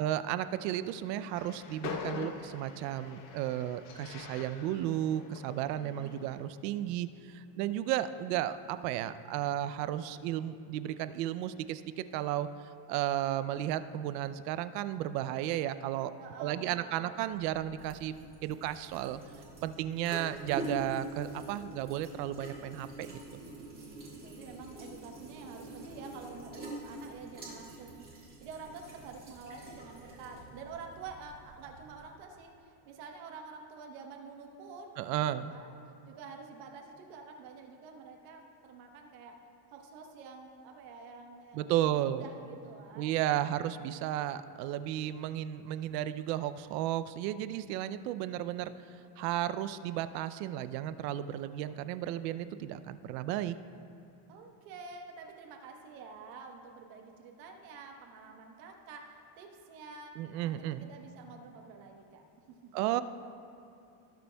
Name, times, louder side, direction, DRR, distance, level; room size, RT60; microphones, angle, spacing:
voice 1, 0.0-12.5 12.9-16.1 16.4-18.1 18.4-19.2 19.6-23.4 35.0-35.5 41.5-42.2 43.0-48.7 49.2-53.6 60.2-60.9 62.7-63.0, right 12 dB, 90° right, 13 dB, 0.6 m, -33 dB
Train, 1.2-6.5, left 5 dB, 90° left, 1.0 m, -44 dB
voice 2, 16.2-17.1 23.5-35.7 36.1-39.4 39.7-43.7 54.3-62.9, right 4 dB, 65° right, 2 dB, 1.2 m, -49 dB
Water Down Drain, 17.2-32.2, right 1 dB, 20° right, 1.9 m, -46 dB
19.0 x 6.9 x 2.3 m, 2.7 s
cardioid pair, 170°, 47 cm